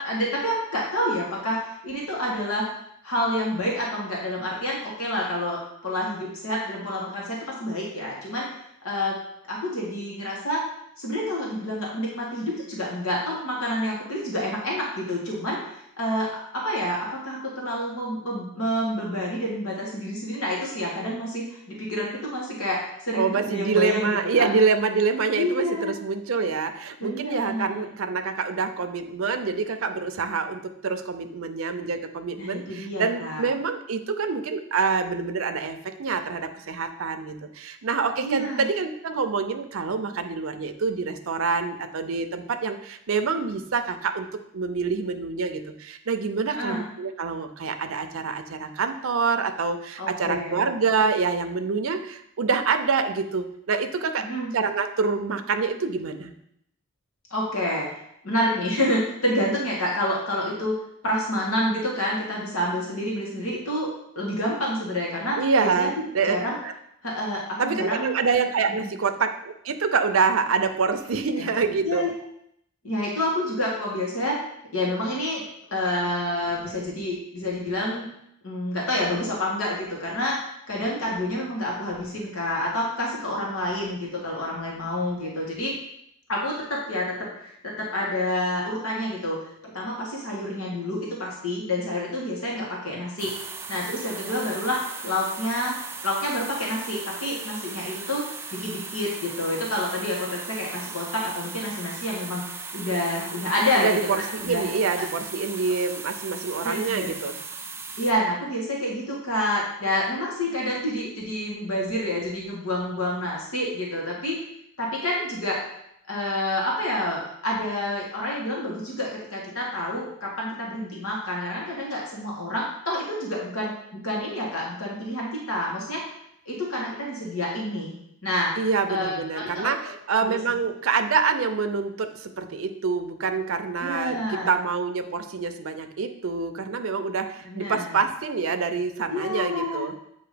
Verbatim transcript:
Ada, tapi aku nggak tahu ya apakah ini tuh adalah hal yang baik atau enggak, dalam artian okelah kalau pola hidup sehat dan pola makan sehat itu pasti baik ya, cuman, eee, aku jadi ngerasa sebenarnya kalau dibilang nggak menikmati hidup itu juga enggak, toh makanan yang aku pilih juga enak-enak gitu, cuman, eee, apa ya, apakah aku terlalu mem mem membebani dan membatasi diri sendiri, nah itu sih yang kadang masih di pikiranku tuh masih kayak sering Oh, masih terbayang-bayang dilema, gitu, iya Kak. dilema-dilemanya itu masih terus Iya, muncul ya. Mungkin ya bener. kan karena Kakak udah komitmen, jadi Kakak berusaha untuk terus komitmennya, menjaga Nah komitmen itu dia, dan Kak. memang itu kan mungkin, eee, bener-bener ada efeknya terhadap kesehatan gitu. Nah oke kan, Iya. tadi kan kita ngomongin kalau makan di luarnya itu di restoran atau di tempat yang memang bisa Kakak untuk memilih menunya gitu. Nah gimana kalau Heeh. misalnya kalau kayak ada acara-acara kantor atau acara Oke. keluarga ya yang menunya udah ada gitu. Nah itu Kakak Mhm. cara ngatur makannya itu gimana? Oke, menarik nih, tergantung ya Kak, kalau kalau itu prasmanan gitu kan, kita bisa ambil sendiri, beli sendiri, itu lebih gampang sebenarnya, karena Iya, biasanya aku heeh. jarang heeh, aku Tapi kan jarang kadang ada yang kayak mhm. nasi kotak itu Kak, udah ada porsinya gitu. Iya, ya itu aku juga kok biasanya ya memang ini, eee, bisa jadi bisa dibilang, mmm, nggak tahu ya bagus apa enggak gitu, karena kadang karbonya memang nggak aku habisin Kak, atau aku kasih ke orang lain gitu kalau orang lain mau gitu. Jadi aku tetep ya, tetep tetep ada urutannya gitu. Pertama pasti sayurnya dulu itu pasti, dan sayur itu biasanya nggak pakai nasi. Nah terus yang kedua barulah lauknya, lauknya baru pakai nasi, tapi nasinya itu dikit-dikit gitu. Itu kalau tadi ya konteksnya kayak nasi kotak atau mungkin nasi-nasi yang memang udah udah ada Udah gitu kan, diporsiin, udah iya diporsiin di masing-masing orangnya bener. gitu. Iya, nah aku biasanya kayak gitu Kak, ya memang sih kadang jadi jadi mubazir ya, jadi ngebuang-buang nasi gitu, tapi tapi kan juga, eee, apa ya, ada orang yang bilang bagus juga ketika kita tahu kapan kita berhenti makan, karena kan kadang nggak semua orang toh itu juga bukan bukan ini ya Kak, bukan pilihan kita, maksudnya itu karena kita disediain nih. Nah, Iya bener eee, bener, tapi karena, kalau eee, biasa memang keadaan yang menuntut seperti itu, bukan karena kita Iya. maunya porsinya sebanyak itu, karena memang udah Bener. dipas-pasin ya dari sananya Iya. gitu.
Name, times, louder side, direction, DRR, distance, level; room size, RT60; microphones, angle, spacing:
voice 1, 0.0-2.6 3.0-8.5 8.8-9.2 9.5-10.6 11.0-24.5 25.3-26.0 27.0-27.9 32.4-33.4 38.2-38.6 46.5-46.8 50.0-50.6 54.2-54.5 57.3-58.0 58.2-60.7 61.0-63.9 64.1-65.9 66.3-66.6 67.0-68.1 68.8-68.9 71.3-71.5 71.8-72.1 72.8-74.4 74.7-75.4 75.7-78.1 78.4-80.4 80.7-85.7 86.3-89.4 89.6-93.4 93.7-95.8 96.0-98.2 98.5-102.4 102.7-104.0 104.4-104.7 105.0-105.1 106.6-107.1 108.0-114.4 114.8-115.6 116.1-126.1 126.5-127.9 128.2-128.5 128.9-129.7 130.1-130.4 133.8-134.5 137.4-138.0 139.1-139.9, left 1 dB, 85° left, -3 dB, 1.4 m, -28 dB
voice 2, 23.1-44.3 44.5-54.3 54.5-56.3 65.4-66.4 66.6-66.7 67.6-72.1 103.8-107.3 128.6-139.9, right 5 dB, 70° right, 7 dB, 0.5 m, -26 dB
sound 1, 93.2-108.1, right 4 dB, 10° right, 0.3 m, -37 dB
7.8 x 2.7 x 5.0 m, 0.74 s
head